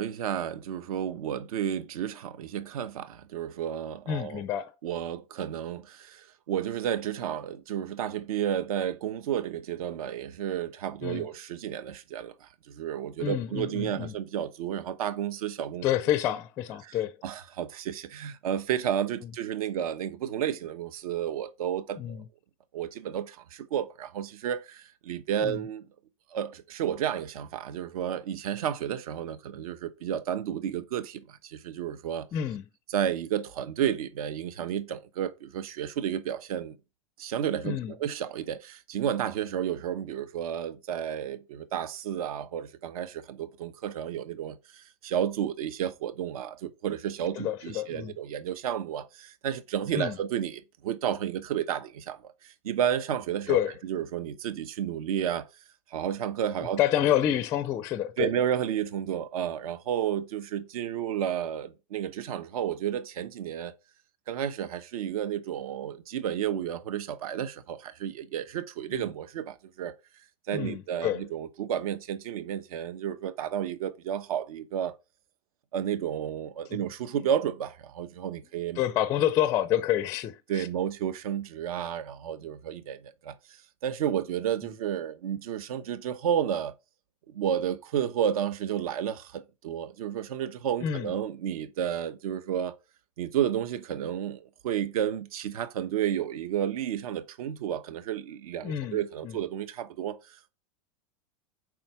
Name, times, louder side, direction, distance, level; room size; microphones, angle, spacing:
voice 1, 0.0-4.4 4.8-15.8 16.8-17.0 17.2-22.2 22.7-25.9 26.3-32.3 32.9-36.8 37.2-53.6 53.8-55.5 55.9-56.8 58.2-63.7 64.3-69.9 70.5-74.9 75.7-78.8 80.5-83.3 83.8-86.7 87.3-92.7 93.2-100.5, right 9 dB, 75° right, 1.1 m, -32 dB
voice 2, 4.1-4.7 11.0-11.3 13.2-14.2 15.8-17.2 19.2-19.3 22.0-22.3 25.4-25.6 32.3-32.7 37.6-37.9 47.3-48.2 49.9-50.2 53.5-53.7 56.8-58.3 68.9-69.1 70.5-71.2 76.7-76.8 78.7-80.7 90.8-91.1 98.6-99.4, left 11 dB, 15° left, 0.4 m, -28 dB
7.5 x 4.9 x 5.7 m
supercardioid pair, 175°, 19 cm